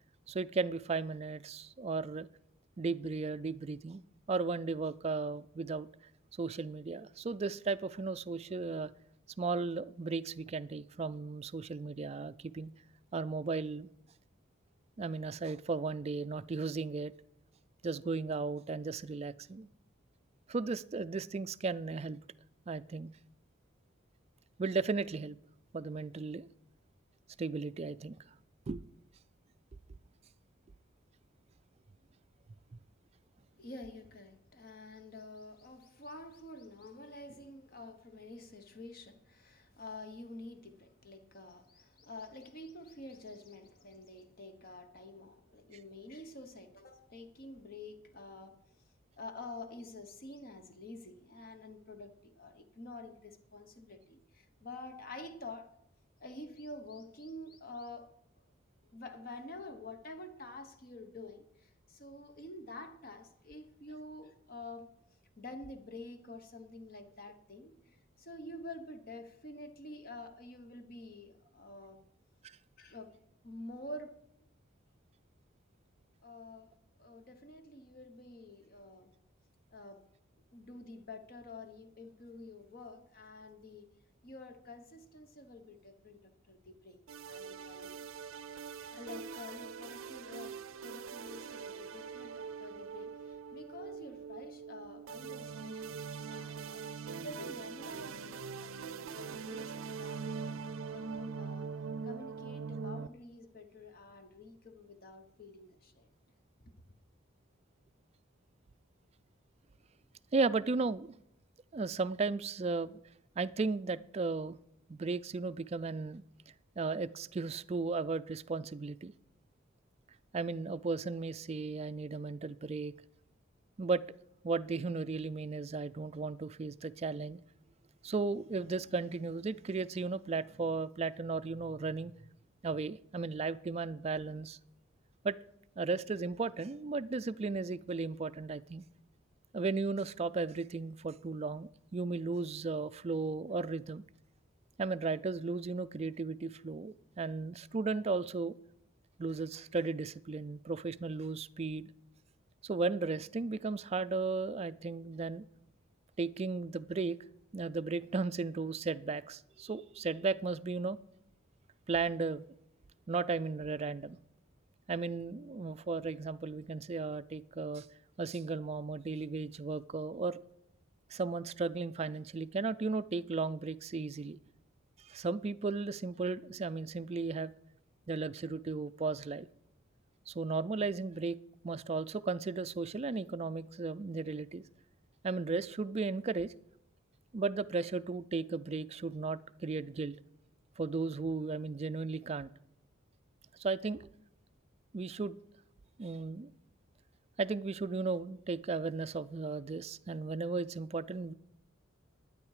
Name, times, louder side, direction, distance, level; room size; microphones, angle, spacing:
voice 1, 0.3-2.3 2.8-4.0 4.3-5.9 6.4-8.9 9.4-12.7 13.1-13.9 15.0-17.1 17.8-19.7 20.5-22.2 22.7-23.1 24.6-25.4 25.7-26.5 27.4-28.2 28.7-28.9 72.4-72.6 110.3-111.1 111.7-113.0 113.4-114.6 114.9-116.2 116.8-119.1 120.3-122.9 123.8-124.0 124.4-127.4 128.0-132.1 132.6-134.6 135.2-135.4 135.8-138.8 139.5-144.0 144.8-148.6 149.2-151.9 152.6-155.4 156.2-157.2 157.5-161.0 161.9-162.4 163.1-164.2 164.9-167.9 168.2-170.4 171.1-174.4 175.0-177.5 178.1-179.5 180.3-181.4 181.6-184.6 185.2-186.5 187.3-190.2 190.8-192.5 193.6-194.1 194.9-195.4 196.0-196.5 197.4-201.3, right 4 dB, 30° right, 0.3 m, -35 dB
voice 2, 33.6-48.6 49.2-55.7 56.2-58.1 58.9-64.9 65.4-72.0 72.8-73.2 73.4-74.2 76.2-76.7 77.0-79.1 79.7-80.1 80.5-83.9 84.2-87.0 87.3-88.0 88.9-100.6 100.9-101.7 102.0-106.1, left 2 dB, 45° left, 1.2 m, -48 dB
sound 1, 87.1-103.1, right 5 dB, 90° right, 0.5 m, -43 dB
12.0 x 9.8 x 4.9 m
head